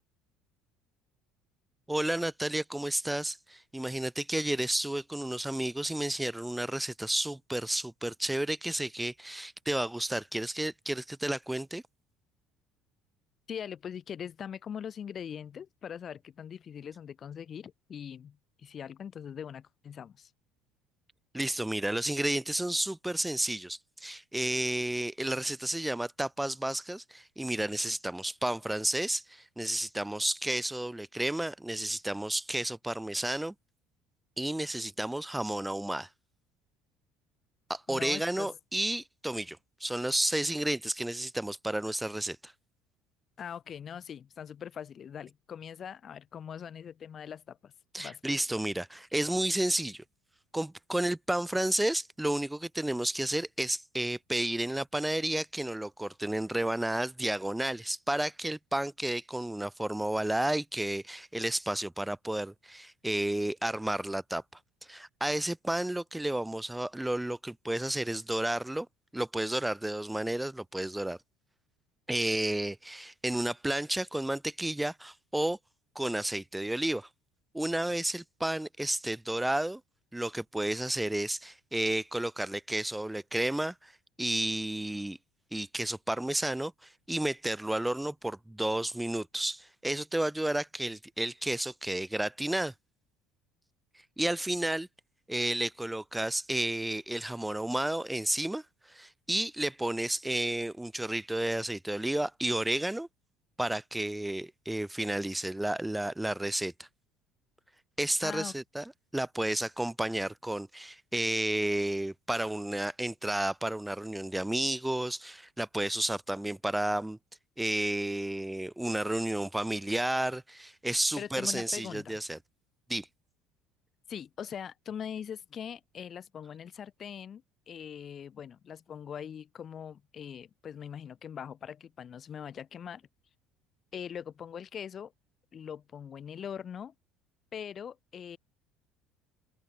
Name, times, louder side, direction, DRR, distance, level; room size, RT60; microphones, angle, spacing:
voice 1, 1.9-11.8 21.3-33.5 34.4-36.1 37.7-42.5 47.9-50.0 50.5-64.4 64.9-68.9 69.1-71.2 72.1-75.6 76.0-77.1 77.5-79.8 80.1-83.9 84.2-85.2 85.5-92.7 94.2-94.9 95.3-103.1 103.6-106.9 108.0-108.8 109.1-117.2 117.6-122.4 122.9-123.1, right 1 dB, 5° right, 0.6 m, -32 dB
voice 2, 13.5-20.3 37.9-38.5 43.4-48.2 108.2-108.5 121.2-122.2 124.1-133.1 133.9-135.1 135.5-136.9 137.5-138.4, left 8 dB, 45° left, 0.6 m, -42 dB
open air
supercardioid pair, 85°, 0 cm